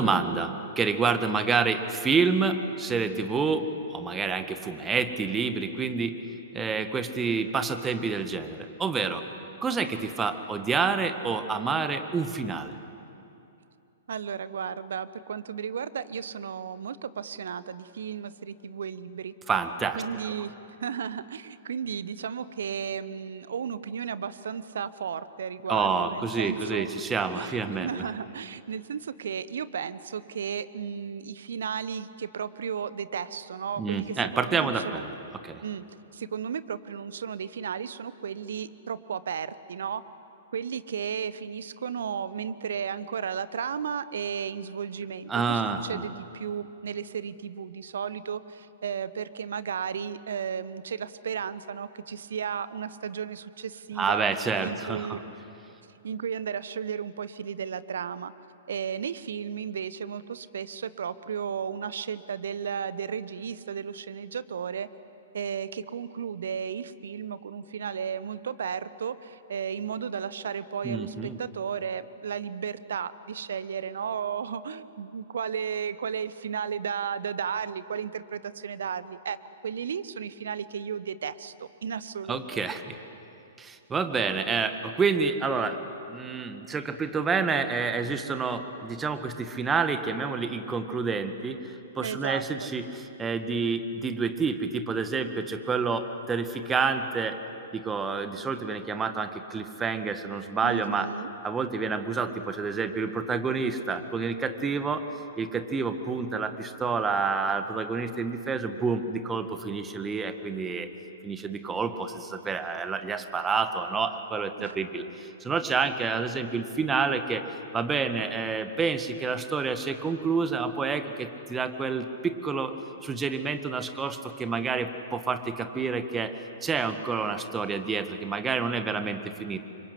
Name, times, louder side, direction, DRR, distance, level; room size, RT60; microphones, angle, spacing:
voice 1, 0.0-6.1 6.5-9.2 9.6-12.7 19.5-20.0 25.7-28.1 33.8-35.1 35.4-35.6 45.3-46.0 54.0-55.2 70.8-71.4 82.3-83.0 83.6-85.8 86.1-97.4 97.7-101.1 101.4-105.1 105.4-110.9 111.2-117.4 117.7-122.7 123.0-126.3 126.6-129.6, right 4 dB, 15° right, 8 dB, 1.8 m, -28 dB
voice 2, 14.1-19.3 20.0-20.5 20.8-27.0 27.3-35.0 35.6-35.9 36.1-40.0 40.5-54.3 54.6-55.2 56.0-58.3 58.7-64.9 65.3-79.4 79.6-82.5 92.0-92.7 100.6-101.3 114.6-114.8, right 7 dB, 60° right, 16 dB, 1.0 m, -34 dB
28.5 x 25.5 x 8.2 m, 2.8 s
figure-of-eight pair, 110°, 0 cm